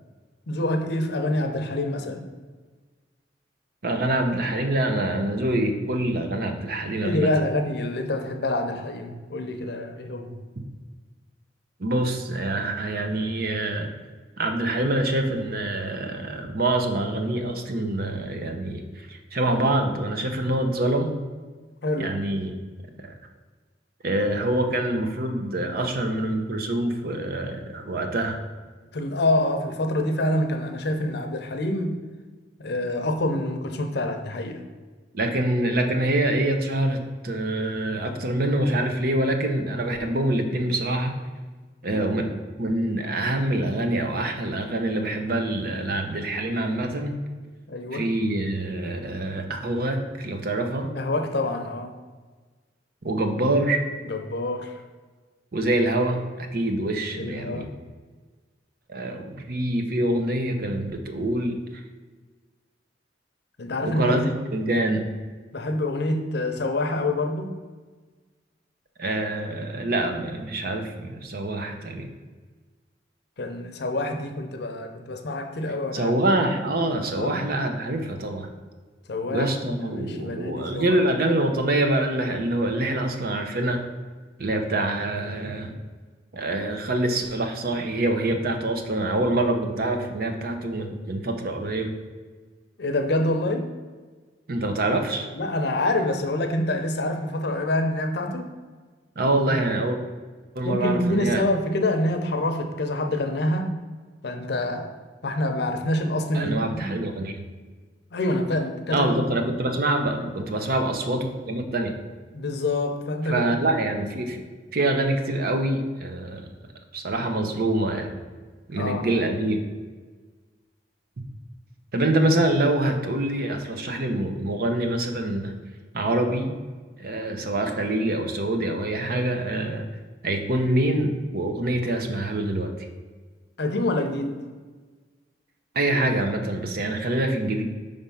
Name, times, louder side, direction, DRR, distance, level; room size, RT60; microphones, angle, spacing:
voice 1, 0.5-2.2 7.0-10.4 21.8-22.2 28.9-32.0 32.6-34.6 41.9-42.0 47.7-48.1 50.9-51.9 54.1-54.7 57.2-57.7 63.6-64.3 65.5-67.5 73.4-76.1 77.2-77.4 79.1-81.0 92.8-93.7 95.3-98.5 99.4-99.6 100.6-103.7 104.2-104.9 105.2-106.9 108.1-109.6 112.3-113.5 118.8-119.1 133.6-134.4, left 1 dB, 65° left, 5 dB, 0.7 m, -26 dB
voice 2, 3.8-7.3 11.8-13.9 14.4-21.2 22.0-22.5 23.0-23.1 24.0-28.4 35.1-41.1 41.8-47.2 47.9-50.9 53.0-53.8 55.5-57.7 58.9-61.8 63.8-65.1 69.0-72.1 75.9-78.5 79.3-83.8 84.4-85.7 86.3-91.9 94.5-95.3 99.2-100.0 100.5-101.4 106.3-107.4 108.9-111.9 113.2-114.4 114.7-116.5 116.9-118.1 118.7-119.6 121.9-125.5 125.9-126.5 127.0-129.9 130.2-132.7 135.7-137.6, right 1 dB, 55° right, 5 dB, 0.7 m, -25 dB
5.2 x 3.5 x 5.5 m, 1.4 s
head